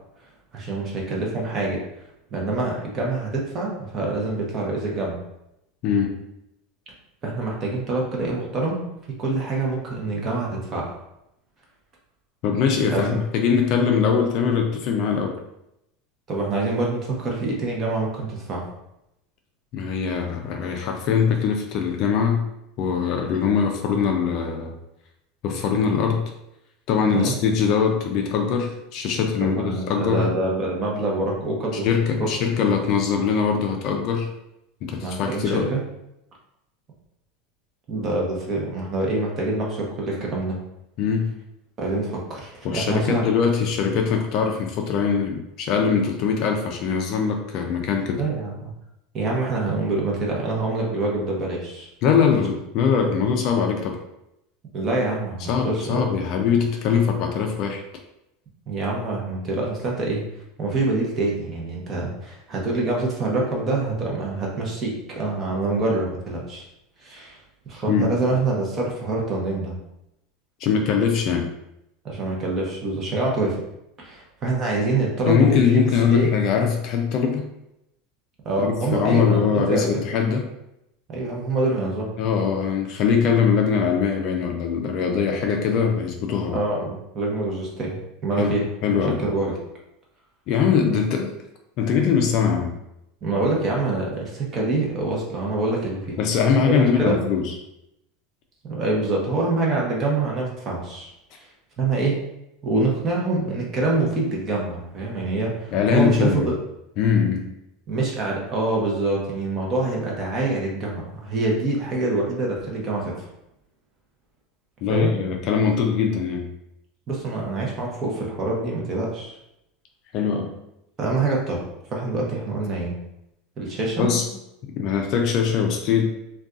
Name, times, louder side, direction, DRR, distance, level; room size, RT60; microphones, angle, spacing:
voice 1, 0.5-1.8 2.3-5.2 7.2-8.8 9.2-10.9 12.9-13.2 16.3-18.7 27.1-27.3 29.4-31.9 35.0-35.8 37.9-40.6 41.8-43.3 48.1-48.7 49.1-51.9 54.7-56.1 58.7-60.2 60.6-66.6 67.0-67.4 67.7-69.7 72.0-73.6 74.0-75.8 76.1-76.3 78.4-79.9 81.1-82.1 86.5-88.7 89.2-89.5 93.2-96.2 96.6-97.2 98.6-101.5 101.8-102.2 102.6-106.6 107.9-113.3 114.9-115.1 117.1-119.4 121.0-121.6 121.9-123.0 123.6-124.1, right 2 dB, 25° right, -2 dB, 0.7 m, -25 dB
voice 2, 5.8-6.2 12.4-15.3 19.7-22.5 22.8-24.7 25.4-26.3 26.9-30.3 31.8-34.3 34.8-35.7 41.0-41.3 42.6-48.2 52.0-54.0 55.5-57.8 67.9-68.2 70.6-71.5 75.3-77.5 78.6-80.4 82.2-86.6 88.4-89.2 90.5-91.3 91.8-92.7 96.2-97.4 105.7-106.5 107.0-107.5 114.8-116.5 120.1-120.5 124.0-124.3 124.6-126.0, left 6 dB, 40° left, 3 dB, 0.4 m, -22 dB
2.6 x 2.3 x 3.5 m, 0.84 s
supercardioid pair, 165°, 0 cm